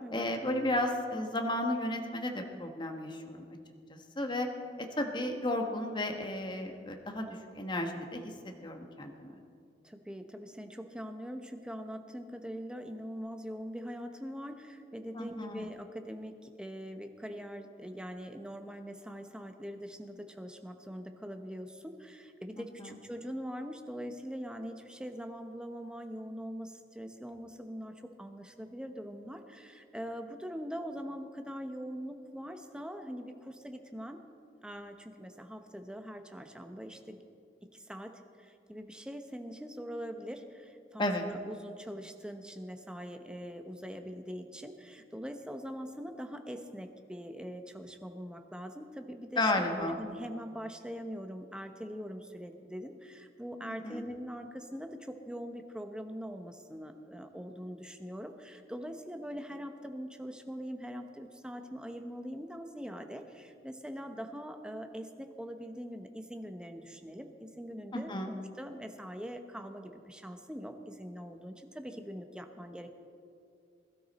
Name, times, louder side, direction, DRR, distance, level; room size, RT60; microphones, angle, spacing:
voice 1, 0.1-3.4 3.9-4.5 4.8-9.3 15.1-15.7 22.8-23.0 41.0-41.2 49.4-50.0 53.7-54.1 67.9-68.3, left 1 dB, 25° left, 4 dB, 1.2 m, -33 dB
voice 2, 9.8-34.2 34.6-37.2 37.6-72.9, equal, 5° right, 6 dB, 0.8 m, -42 dB
20.5 x 13.0 x 4.2 m, 2.3 s
head